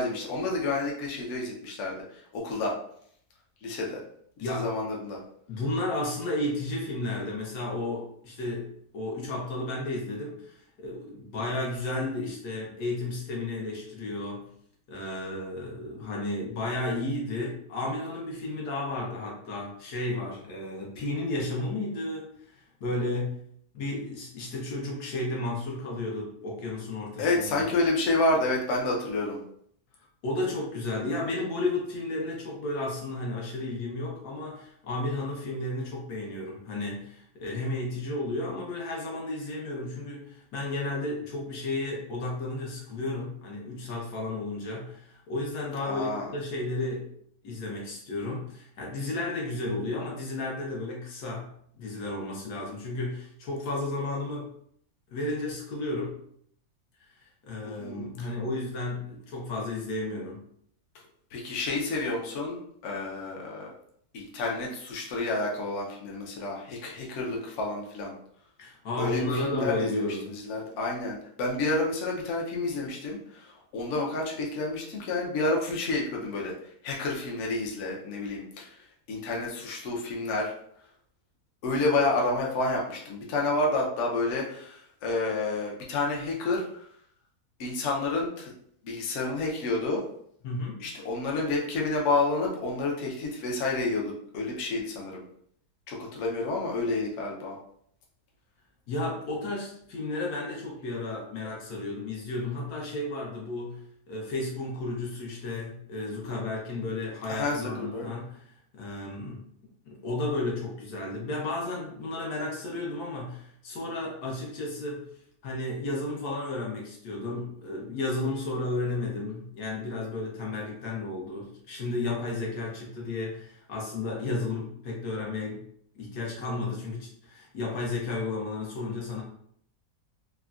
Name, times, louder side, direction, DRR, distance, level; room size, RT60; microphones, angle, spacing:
voice 1, 0.0-2.7 3.6-4.0 4.4-5.2 27.2-29.4 45.8-46.3 57.6-58.1 61.3-63.7 64.1-68.1 69.0-78.8 79.1-80.5 81.6-86.8 87.6-88.5 88.8-90.0 90.8-95.2 95.9-97.6 107.3-108.1, left 2 dB, 60° left, -1 dB, 0.8 m, -29 dB
voice 2, 4.4-4.7 5.5-14.5 14.9-23.4 23.7-27.6 30.2-47.1 47.4-54.5 55.1-56.2 57.5-60.4 68.6-70.4 90.4-90.8 98.9-108.4 108.7-109.4 109.9-115.1 115.4-125.6 126.0-129.2, left 2 dB, 80° left, -2 dB, 1.3 m, -33 dB
3.5 x 2.1 x 2.3 m, 0.66 s
omnidirectional pair, 1.7 m